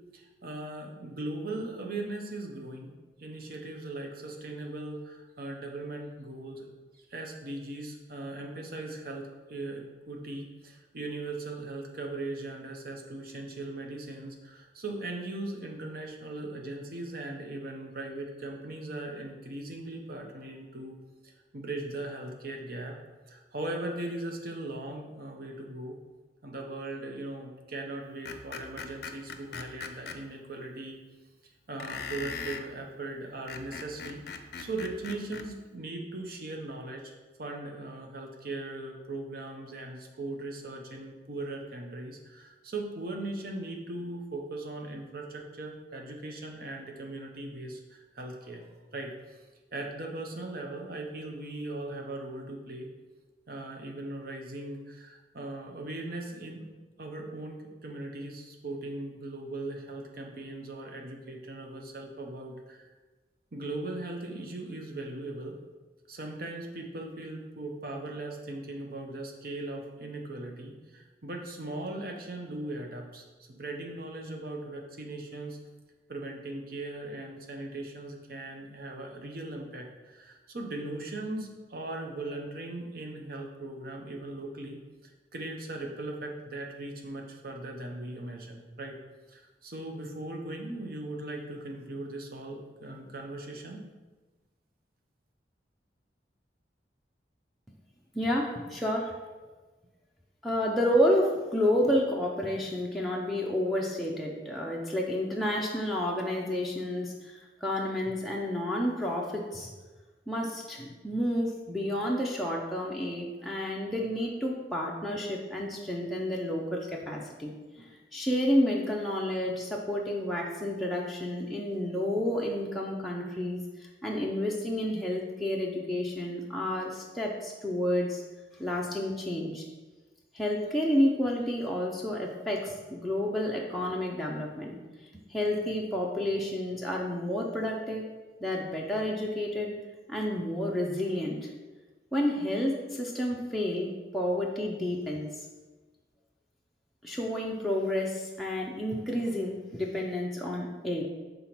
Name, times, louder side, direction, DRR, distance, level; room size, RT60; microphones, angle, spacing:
voice 1, 0.1-6.7 7.1-21.0 21.2-23.0 23.3-26.0 26.4-31.0 31.7-34.2 34.6-37.1 37.4-49.5 49.7-52.9 53.5-56.6 57.0-62.9 63.5-65.6 66.1-73.2 73.5-75.6 76.1-89.0 89.3-93.8, right 2 dB, 55° right, 2 dB, 0.8 m, -39 dB
Screech, 28.3-30.2 31.8-32.7 33.3-35.5, left 5 dB, 60° left, 0.5 m, -39 dB
voice 2, 98.1-99.1 100.4-109.7 110.3-128.2 128.6-129.6 130.3-134.8 135.3-138.0 138.4-139.8 140.1-141.5 142.1-145.3 147.0-151.0, left 1 dB, ahead, -3 dB, 0.5 m, -30 dB
5.6 x 3.9 x 4.4 m, 1.3 s
head